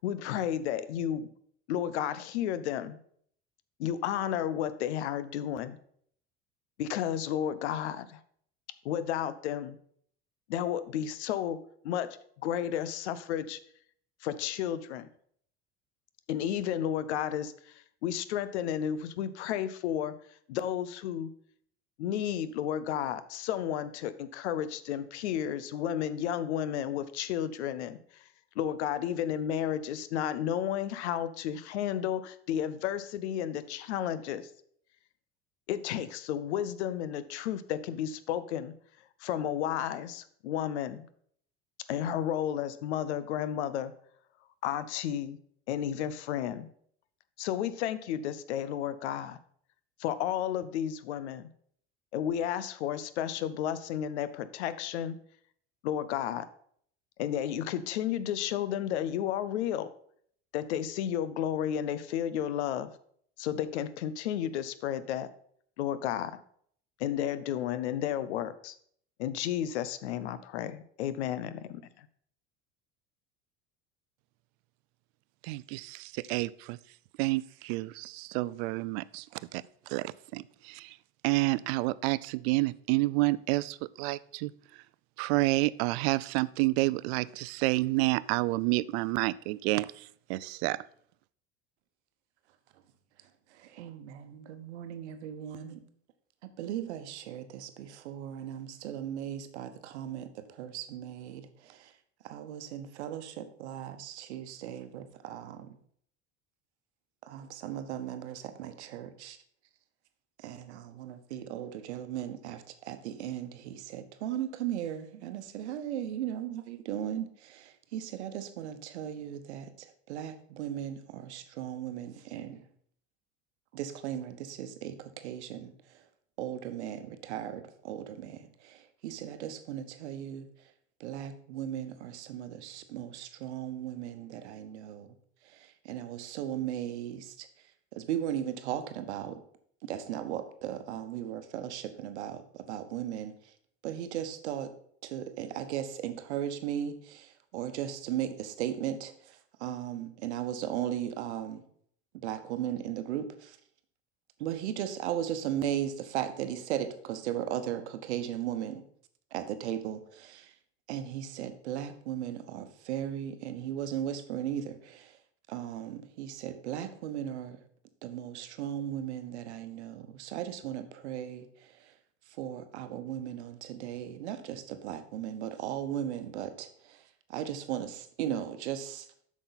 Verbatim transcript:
We pray that you, Lord God, hear them. You honor what they are doing because, Lord God, without them, there would be so much greater suffrage for children. And even, Lord God, as we strengthen and as we pray for those who need, Lord God, someone to encourage them, peers, women, young women with children, and Lord God, even in marriages, not knowing how to handle the adversity and the challenges. It takes the wisdom and the truth that can be spoken from a wise woman in her role as mother, grandmother, auntie, and even friend. So we thank you this day, Lord God, for all of these women. And we ask for a special blessing in their protection, Lord God, and that you continue to show them that you are real, that they see your glory and they feel your love so they can continue to spread that, Lord God, in their doing, in their works. In Jesus' name I pray. Amen and amen. Thank you, Sister April. Thank you so very much for that blessing. And I will ask again if anyone else would like to pray or have something they would like to say now. I will mute my mic again. Yes, sir. Amen. Good morning, everyone. I believe I shared this before, and I'm still amazed by the comment the person made. I was in fellowship last Tuesday with um, um, some of the members at my church, and uh, one of the older gentlemen, after at the end, he said, "Tawana, come here." And I said, "Hey, you know, how you doing?" He said, "I just want to tell you that Black women are strong women." And disclaimer, this is a Caucasian older man, retired older man. He said, "I just want to tell you, Black women are some of the most strong women that I know." And I was so amazed because we weren't even talking about, that's not what the um, we were fellowshipping about, about women. But he just thought to, I guess, encourage me or just to make the statement. Um, and I was the only um, Black woman in the group. But he just, I was just amazed the fact that he said it because there were other Caucasian women at the table. And he said, Black women are very, and he wasn't whispering either. Um, he said, Black women are the most strong women that I know. So I just want to pray for our women on today, not just the Black women, but all women. But I just want to, you know, just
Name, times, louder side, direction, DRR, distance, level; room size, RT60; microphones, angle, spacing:
voice 1, 0.0-1.3 1.7-3.0 3.8-5.8 6.8-8.2 8.8-9.8 10.5-11.6 11.8-13.6 14.2-15.1 16.3-20.1 20.5-21.3 22.0-28.2 28.6-34.5 35.7-38.7 39.2-41.1 41.9-43.9 44.6-45.4 45.7-46.7 47.4-49.4 50.0-51.5 52.1-55.2 55.8-56.5 57.2-59.9 60.5-63.0 63.4-65.3 65.8-66.4 67.0-68.8 69.2-72.1, left 10 dB, 85° left, 15 dB, 0.7 m, -32 dB
voice 2, 75.4-76.8 77.2-79.6 79.9-80.9 81.2-84.5 85.2-90.8, right 21 dB, 70° right, 19 dB, 0.5 m, -29 dB
voice 3, 93.6-95.8 96.6-101.9 102.2-105.7 107.3-109.4 110.4-122.6 123.7-125.7 126.4-130.5 131.0-135.1 135.8-137.5 137.9-139.4 139.8-143.4 143.8-144.7 145.0-149.1 149.6-151.6 152.2-153.6 154.4-158.8 159.3-160.5 160.9-165.1 165.5-167.6 168.0-171.5 172.4-177.0 177.3-179.1, right 10 dB, 85° right, 9 dB, 1.0 m, -37 dB
7.8 x 6.1 x 4.1 m, 0.62 s
hypercardioid pair, 85°, 33 cm